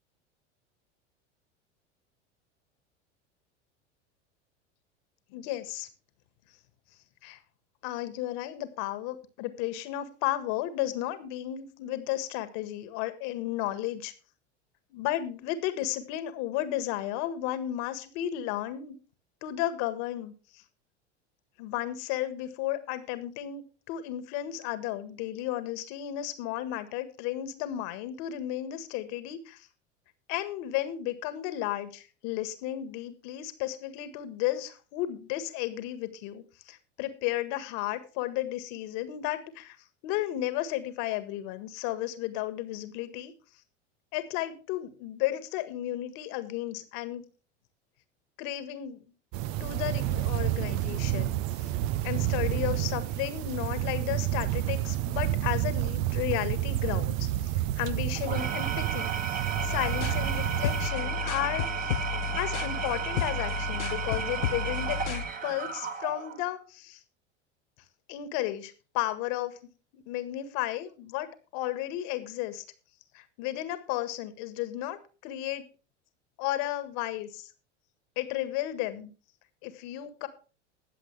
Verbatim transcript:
Yes, uh, you are right. The power preparation of power does not being with the strategy or in knowledge, but with the discipline over desire. One must be learned to the govern oneself before attempting to influence other. Daily honesty in a small matter trains the mind to remain the steady and when become the large. Listening deeply, specifically to this who disagree with you, prepare the heart for the decision that will never satisfy everyone. Service without the visibility, it's like to build the immunity against and craving to the organization and study of suffering not like the statistics but as a le- reality grounds. Ambition and empathy, silence and reflection are as important as action because they prevent the impulse from the encourage power of magnify what already exists within a person. It does not create or a wise, it reveals them. If you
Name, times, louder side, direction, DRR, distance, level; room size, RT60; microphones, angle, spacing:
voice 1, 5.3-5.9 7.2-7.4 7.8-14.1 14.9-19.0 19.4-20.6 21.6-29.7 30.3-39.8 40.0-43.3 44.1-47.2 48.4-49.0 49.6-51.7 52.0-62.0 62.3-67.0 68.1-69.6 69.9-72.6 73.1-75.6 76.4-77.5 78.1-79.1 79.6-80.3, left 13 dB, 55° left, 11 dB, 1.8 m, -33 dB
sound 1, 49.3-60.9, right 14 dB, 50° right, 0.7 m, -30 dB
Engine / Tools, 58.2-66.5, right 7 dB, 25° right, 1.7 m, -33 dB
sound 2, 59.6-65.3, left 9 dB, 70° left, 0.8 m, -33 dB
20.5 x 7.6 x 3.4 m, 0.35 s
hypercardioid pair, 85°, 36 cm